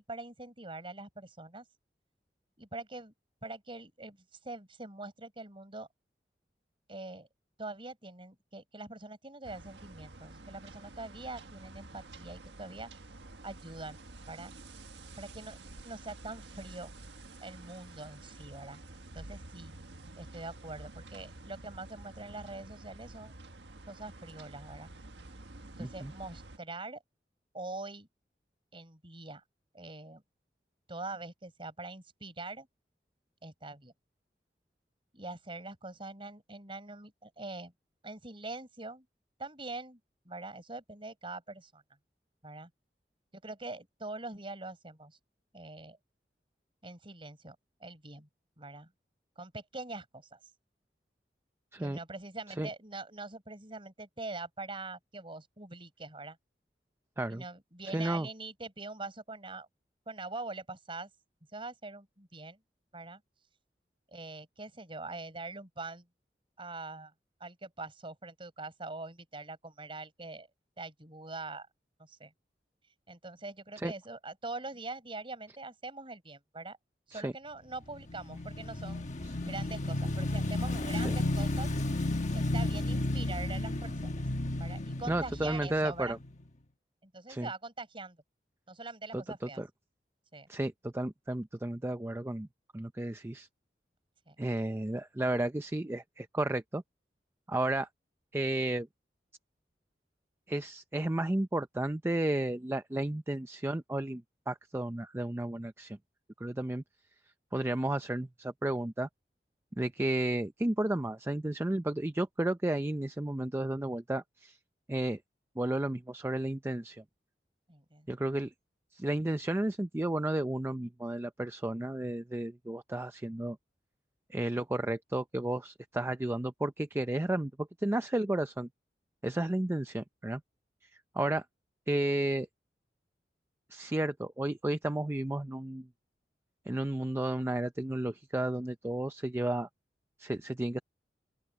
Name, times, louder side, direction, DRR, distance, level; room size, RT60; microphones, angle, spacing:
voice 1, 0.0-1.6 2.6-3.1 3.4-5.9 6.9-7.3 7.6-12.9 13.4-14.0 14.3-14.5 15.2-16.9 17.4-18.8 19.1-19.7 20.2-23.3 23.8-24.9 25.8-27.0 27.5-28.1 28.7-29.4 29.7-30.2 30.9-32.7 33.4-33.9 35.1-37.7 38.0-39.1 39.4-40.0 40.2-41.8 42.4-42.7 43.3-45.2 45.5-46.0 46.8-47.5 47.8-48.3 48.6-48.9 49.3-50.4 51.8-56.4 57.3-59.7 60.1-61.1 61.5-62.6 62.9-63.2 64.1-66.1 66.6-67.1 67.4-70.5 70.8-71.7 72.0-72.3 73.1-76.8 77.1-79.0 79.4-81.7 82.3-84.1 84.6-86.2 87.0-88.2 88.7-89.6 90.3-90.5 94.3-94.4 117.7-118.1, right 2 dB, 30° right, 5.2 m, -43 dB
sound 1, 9.4-26.6, right 2 dB, 80° right, 1.6 m, -50 dB
voice 2, 25.8-26.1 51.7-52.0 52.6-52.7 57.2-57.4 57.9-58.3 73.8-73.9 77.1-77.3 79.2-79.3 80.9-81.2 85.1-86.2 87.3-87.5 89.1-89.7 90.5-92.5 92.7-93.5 94.4-96.8 97.5-97.9 98.3-98.9 100.5-106.0 106.4-106.8 107.5-109.1 109.8-114.6 114.9-115.2 115.6-117.0 118.1-118.5 118.9-123.6 124.3-128.7 129.2-130.4 131.1-131.4 131.9-132.5 133.7-135.9 136.7-139.7 140.2-140.8, right 1 dB, 15° right, 0.5 m, -32 dB
Motorcycle / Engine, 77.9-86.4, left 1 dB, 45° left, 1.2 m, -33 dB
open air
head